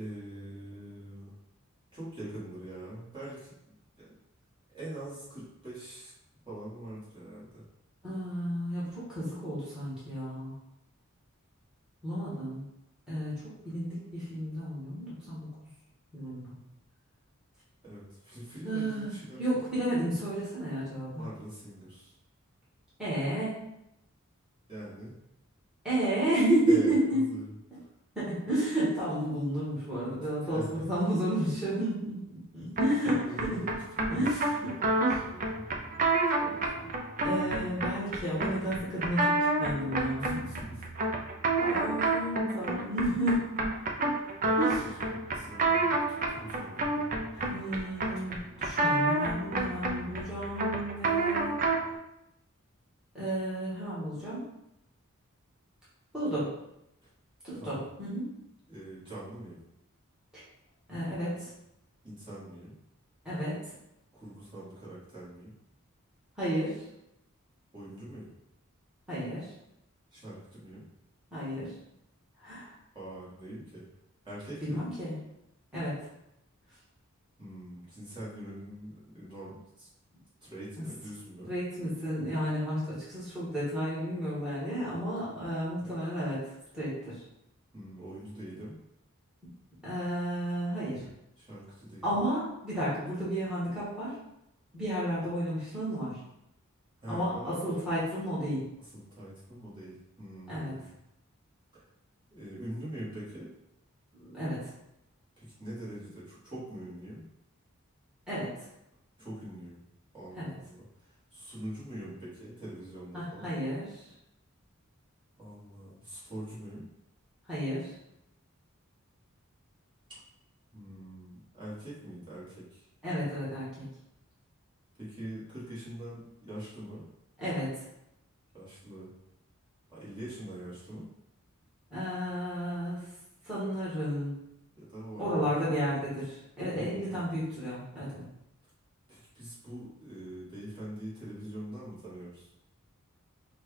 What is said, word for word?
Ee, çok yakındır ya. Belki en az kırk beş falan vardır herhalde. Aa, ya bu çok kazık oldu sanki ya. Bulamadım. Ee, çok bilindik bir filmde oynuyor. doksan dokuz yılında. Evet. Film hakkında bir şeyler Ee, yok bilemedim. Söylesene ya cevabı. Martin Singer. E Yani. e Eee nasıl? Tam bulunurmuş bu arada. Cevap aslında tam bulunurmuş. Ee, belki ama nedense kadına çok kitlendim ya. Aa, tamam. Hmm, düşünüyorum hemen hemen bulacağım. Ee, hemen bulacağım. Buldum. Tuttu. Tamam. Hı hı. Ee, canlı mı? Ee, evet. İnsan mı? Evet. Kurgusal bir karakter mi? Hayır. Oyuncu mu? Hayır. Şarkıcı mı? Hayır. Aa değil ki. Erkek mi? Bilmem ki. Evet. Hmm, cinsel yönelimi norm, straight mi, düz mü? Straight misin? Yani haşt- açıkçası çok detaylı bilmiyorum yani ama e, muhtemelen evet straight'tir. Hmm, oyuncu değilim. Ee, hayır. Şarkıcı değilim. Ama bir dakika burada bir handikap var. Bir yerlerde oynamışlığın var. He, Ama asıl ama title'ın o değil. asıl title'ım o değil. Hmm. Evet. Ee, ünlü müyüm peki? Evet. Peki ne derecede? Çok, çok mu ünlüyüm? Evet. Çok ünlüyüm. Allah Evet. Allah. Sunucu muyum peki? Televizyonda Ah, falan. hayır. Allah. Sporcu muyum? Hayır. Hmm. Erkek miydi? Erkek. Evet evet erkek. Peki kırk yaşından yaşlı mı? Evet. Yaşlı. Ha, elli yaşından yaşlı mı? Ee, sanırım Ya da o oralarda bir aralar. yerdedir. Evet elliden büyüktür ya. Evet. Evet. Peki biz bu e, beyefendiyi televizyondan mı tanıyoruz?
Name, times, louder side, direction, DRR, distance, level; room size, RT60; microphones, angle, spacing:
voice 1, 0.0-1.3 1.9-3.5 4.0-4.1 4.7-6.1 6.5-7.6 17.8-19.6 21.2-22.2 24.7-25.2 26.7-27.9 30.2-30.9 33.0-34.3 34.6-36.6 40.2-40.8 44.4-47.0 57.5-57.8 58.7-59.6 62.0-62.7 64.1-65.5 67.7-68.3 70.1-70.8 72.9-73.8 74.2-74.9 77.4-79.9 80.4-81.5 87.7-88.8 91.4-92.3 97.0-97.7 98.8-101.0 101.7-101.8 102.3-103.5 105.4-107.2 109.2-109.8 110.1-113.5 115.4-116.8 120.7-122.9 125.0-127.0 128.5-129.1 129.9-131.1 134.8-135.2 135.7-135.8 136.8-137.4 139.1-142.5, right 1 dB, 25° right, -9 dB, 1.6 m, -44 dB
voice 2, 8.0-10.5 12.0-12.6 13.1-13.3 13.6-15.5 16.1-16.6 18.6-19.1 19.4-21.2 23.0-23.5 25.8-27.2 28.1-33.6 34.1-34.7 35.0-35.2 36.4-36.5 37.2-40.3 41.6-43.6 44.0-44.1 44.6-45.0 47.3-51.6 53.1-54.4 56.1-56.5 57.4-58.3 60.9-61.5 63.2-63.6 66.4-66.7 69.1-69.5 71.3-71.7 72.4-72.7 74.6-75.1 75.7-76.0 81.5-86.4 86.7-87.2 89.8-91.1 92.0-94.1 94.7-96.2 97.1-98.7 100.5-100.7 104.2-104.7 108.3-108.5 110.3-110.5 113.1-114.0 117.5-117.9 123.0-123.9 127.4-127.7 131.9-133.1 133.4-134.3 135.2-138.2, right 1 dB, 5° right, -11 dB, 1.5 m, -32 dB
sound 1, 32.8-52.0, right 2 dB, 40° right, 0.6 m, -30 dB
5.9 x 2.4 x 3.2 m, 0.83 s
head